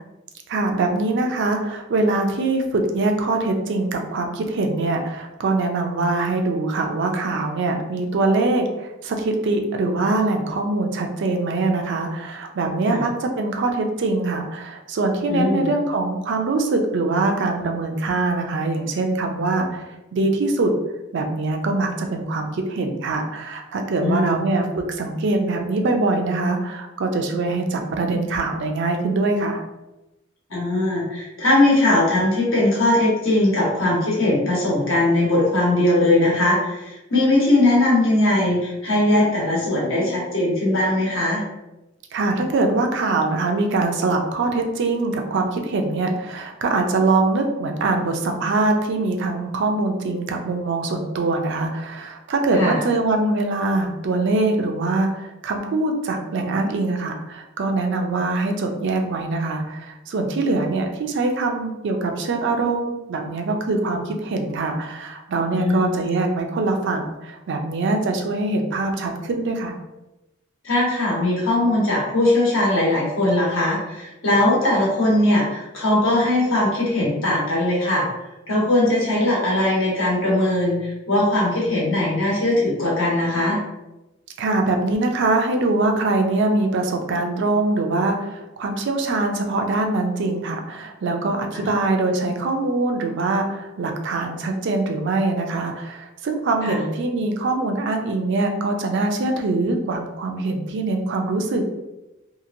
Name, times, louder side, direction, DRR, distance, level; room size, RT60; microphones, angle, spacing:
voice 1, 0.5-19.9 20.1-20.7 21.1-29.6 42.1-69.7 84.4-101.7, right 2 dB, 60° right, 4 dB, 0.4 m, -23 dB
voice 2, 15.3-15.7 24.0-24.4 30.5-41.4 52.5-52.8 65.5-65.9 70.6-78.1 78.5-83.6 96.6-96.7, left 1 dB, 75° left, -5 dB, 1.1 m, -20 dB
2.9 x 2.4 x 2.5 m, 0.98 s
head